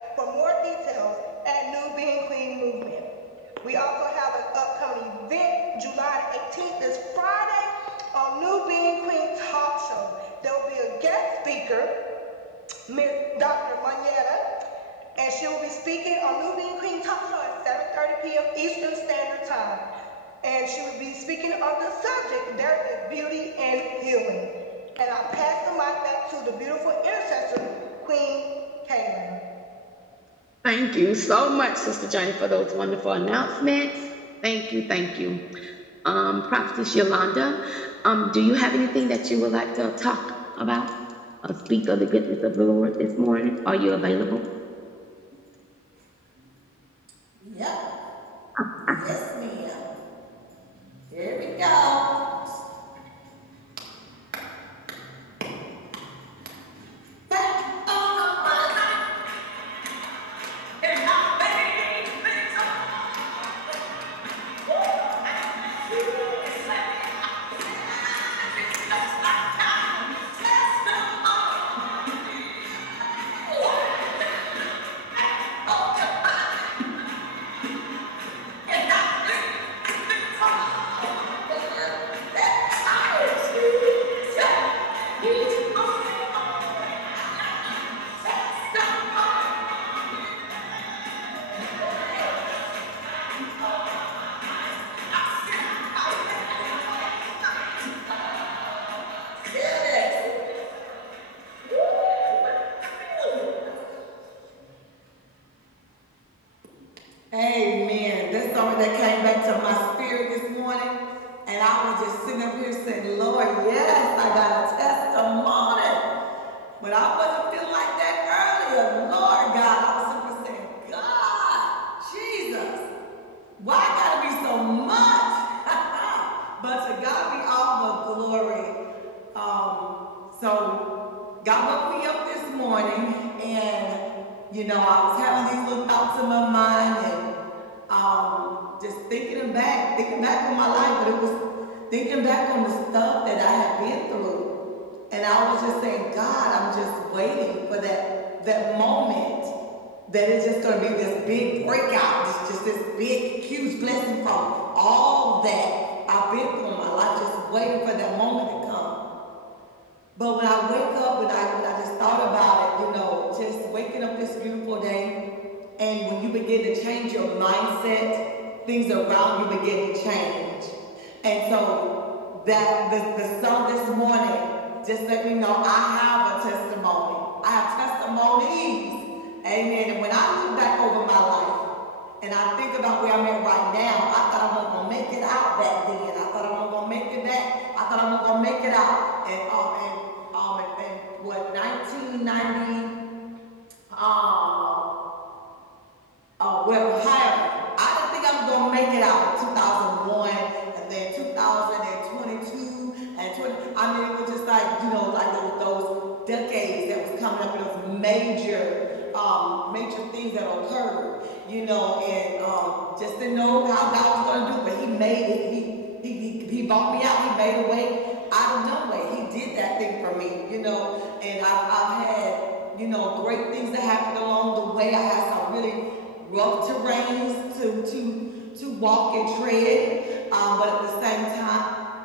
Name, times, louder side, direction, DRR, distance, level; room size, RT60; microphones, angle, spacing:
voice 1, 0.2-1.1 1.4-3.0 3.6-11.9 12.9-14.4 15.2-20.1 20.4-24.5 25.0-27.6 28.0-28.4 28.9-29.4, right 3 dB, 70° right, 4 dB, 0.6 m, -25 dB
voice 2, 30.6-33.9 34.4-35.7 36.0-40.2 40.5-40.9 41.4-44.4 48.5-49.0, equal, 5° right, 3 dB, 0.3 m, -23 dB
voice 3, 47.4-47.8 48.8-49.9 50.8-53.0 53.3-55.6 55.9-104.0 107.3-110.9 111.5-116.0 116.8-121.7 122.0-122.8 123.6-126.3 126.6-128.7 129.3-129.9 130.4-130.8 131.4-134.0 134.5-137.2 137.9-138.5 138.8-141.3 141.9-144.5 145.1-148.0 148.4-149.3 150.1-154.5 154.8-155.7 156.1-159.0 160.2-165.1 165.8-168.1 168.6-170.7 171.0-171.9 172.3-174.5 174.9-178.9 179.4-181.6 182.2-187.5 187.7-189.0 189.2-190.0 190.3-192.9 193.9-194.8 196.4-197.5 197.8-205.9 206.3-215.7 216.0-222.4 222.7-225.8 226.2-228.2 228.6-231.6, right 2 dB, 45° right, -2 dB, 1.8 m, -24 dB
13.5 x 5.5 x 6.9 m, 2.5 s
head